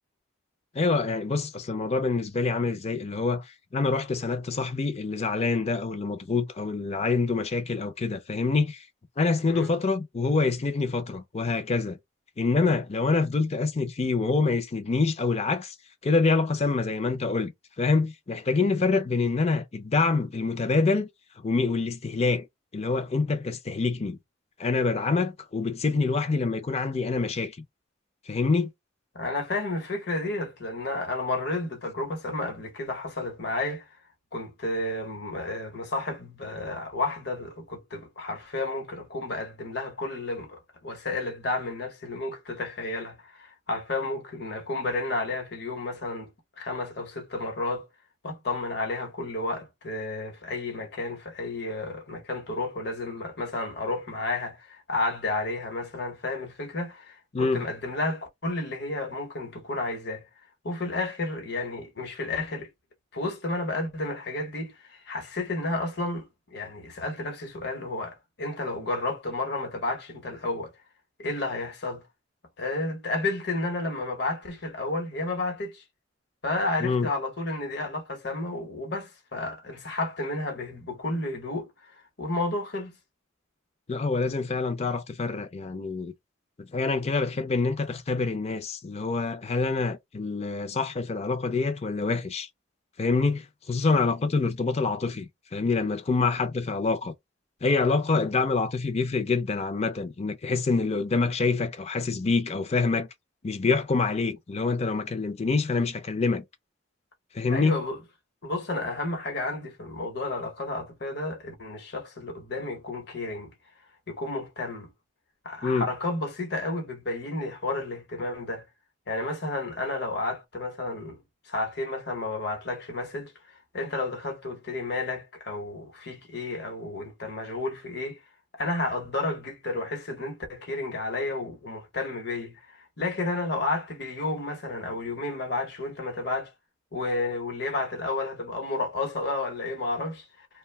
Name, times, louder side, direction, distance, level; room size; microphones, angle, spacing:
voice 1, 0.7-8.9 9.2-12.0 12.4-15.7 16.0-17.5 17.8-21.1 21.4-22.5 22.7-24.2 24.6-27.5 28.3-28.7 57.3-57.6 76.8-77.1 83.9-86.1 86.6-92.5 93.0-97.1 97.6-103.1 103.4-106.5 107.3-107.8 115.6-115.9, left 4 dB, 30° left, 0.4 m, -26 dB
voice 2, 29.1-33.9 34.3-46.3 46.6-47.9 48.2-60.2 60.6-62.7 63.1-70.7 71.2-72.0 72.6-75.8 76.4-83.0 107.5-108.0 108.4-113.5 114.1-114.9 115.4-118.6 119.1-121.2 121.5-128.2 128.5-136.5 136.9-140.6, left 2 dB, 55° left, 0.9 m, -31 dB
2.6 x 2.2 x 3.2 m
head